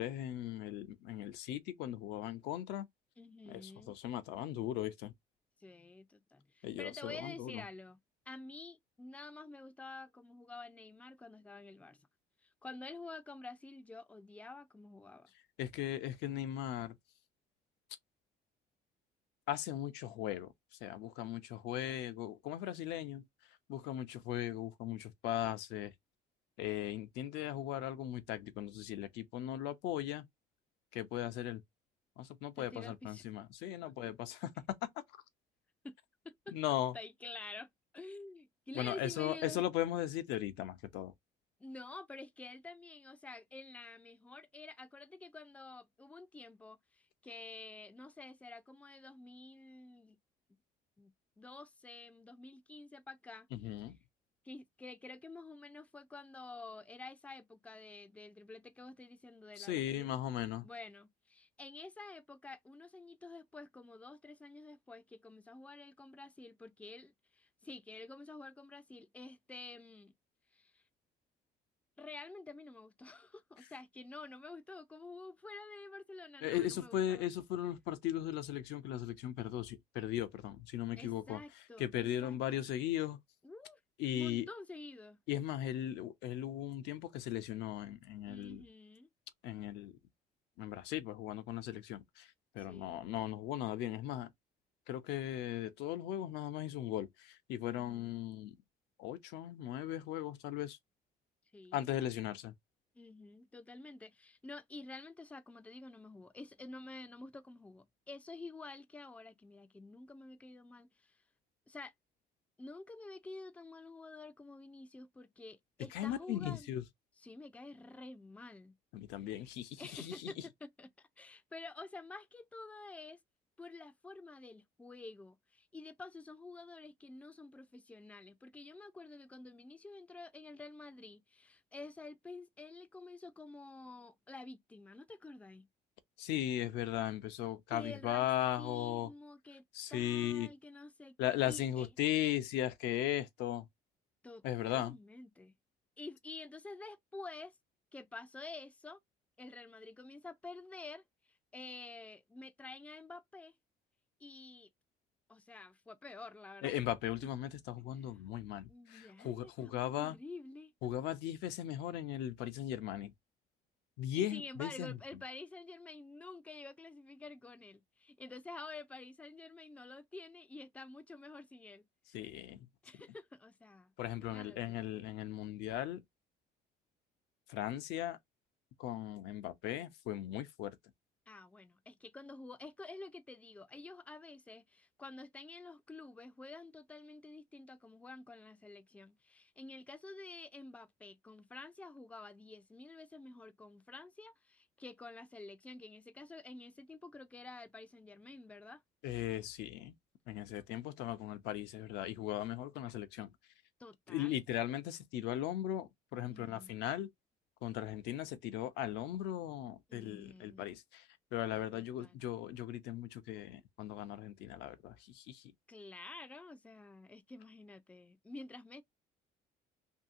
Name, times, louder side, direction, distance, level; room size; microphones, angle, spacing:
voice 1, 0.0-2.9 3.5-5.1 6.6-7.6 15.6-17.0 19.5-20.5 20.8-23.2 23.7-25.9 26.6-30.3 30.9-31.6 32.2-34.5 34.8-34.9 36.5-36.9 38.7-41.1 53.5-54.0 59.6-60.6 76.4-81.4 81.8-83.2 84.0-84.5 85.3-88.6 89.4-89.9 90.6-94.3 94.9-98.6 99.0-100.8 101.7-102.5 115.9-116.8 118.9-120.3 136.2-139.1 139.7-140.5 141.2-143.7 144.4-145.0 156.6-160.2 160.8-163.1 164.0-165.0 172.1-172.7 174.0-176.0 177.5-178.2 178.8-180.8 199.0-199.9 200.3-203.3 204.1-207.1 207.6-215.5, left 12 dB, 85° left, 0.5 m, -38 dB
voice 2, 3.2-4.0 5.6-8.0 8.3-12.1 12.4-15.3 32.6-33.2 33.8-34.1 35.8-35.9 36.2-36.6 36.9-39.6 41.6-50.2 51.0-51.1 51.4-53.5 54.4-60.1 60.6-70.1 70.5-70.8 72.0-77.3 81.0-82.7 83.4-83.8 84.1-85.2 88.3-89.1 92.6-93.0 97.7-98.2 101.5-102.3 102.9-111.2 111.7-111.9 112.6-116.7 117.2-118.8 119.2-119.5 119.8-123.2 123.6-135.7 137.7-138.3 138.6-139.6 139.9-141.9 144.2-145.6 146.0-147.6 147.9-149.0 149.4-153.5 154.2-154.7 155.3-156.9 158.0-158.1 158.7-160.7 164.1-172.2 172.8-173.9 174.2-174.8 181.3-198.8 203.8-204.4 206.3-206.7 209.9-210.7 211.7-212.2 215.7-218.8, left 3 dB, 10° left, 0.3 m, -50 dB
2.7 x 2.6 x 2.4 m
cardioid pair, 110°, 17 cm